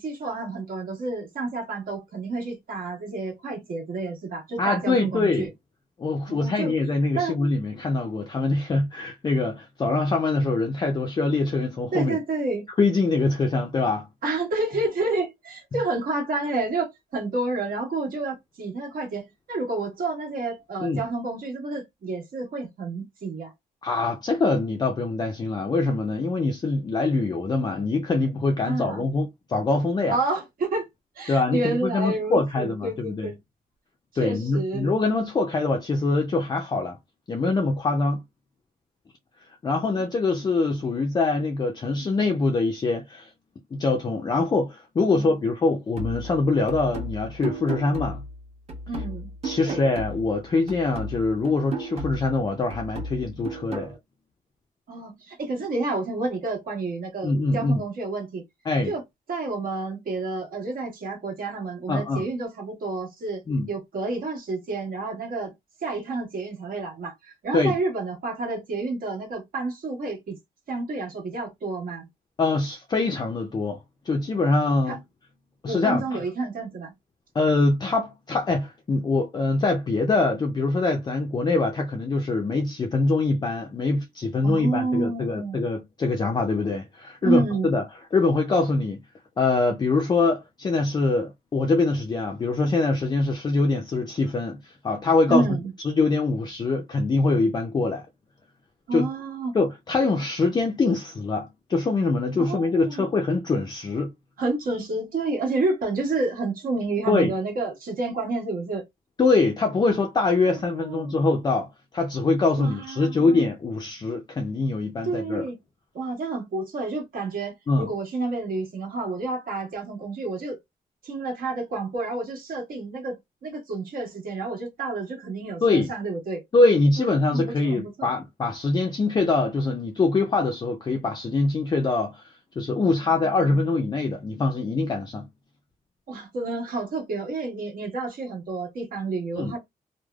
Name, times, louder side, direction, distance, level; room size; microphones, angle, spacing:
voice 1, 0.0-5.5 6.3-6.7 7.2-7.4 11.9-12.6 14.2-23.5 28.6-29.0 30.1-30.8 31.1-33.4 34.2-34.8 45.1-45.5 48.9-49.3 49.6-49.8 54.9-58.4 58.9-59.0 59.3-63.4 63.7-65.5 65.8-70.4 70.7-72.1 74.9-75.0 75.7-76.9 84.4-85.6 87.2-87.7 95.3-95.7 98.9-99.5 102.4-103.0 104.4-108.8 110.4-111.1 112.6-113.4 115.0-115.5 115.9-120.6 121.0-123.2 123.4-126.4 127.2-128.1 132.8-133.6 136.1-139.6, right 3 dB, 70° right, 1.3 m, -29 dB
voice 2, 4.6-5.5 6.0-12.2 12.8-14.1 20.8-21.0 23.8-30.2 31.3-33.3 34.2-37.0 37.3-38.2 39.6-43.3 43.7-48.2 49.4-53.9 57.2-57.8 58.7-59.0 61.9-62.3 63.5-63.7 67.5-67.8 72.4-73.8 74.1-75.0 75.6-76.2 77.3-87.8 88.1-89.0 89.4-95.6 95.8-98.1 98.9-99.1 99.5-104.1 107.1-107.3 109.2-115.4 117.7-117.9 125.6-125.9 126.5-135.3 139.4-139.5, left 3 dB, 30° left, 0.4 m, -24 dB
sound 1, 46.0-50.4 50.7-54.0, right 2 dB, 45° right, 1.0 m, -35 dB
3.1 x 2.1 x 2.3 m
wide cardioid pair, 160°, 15 cm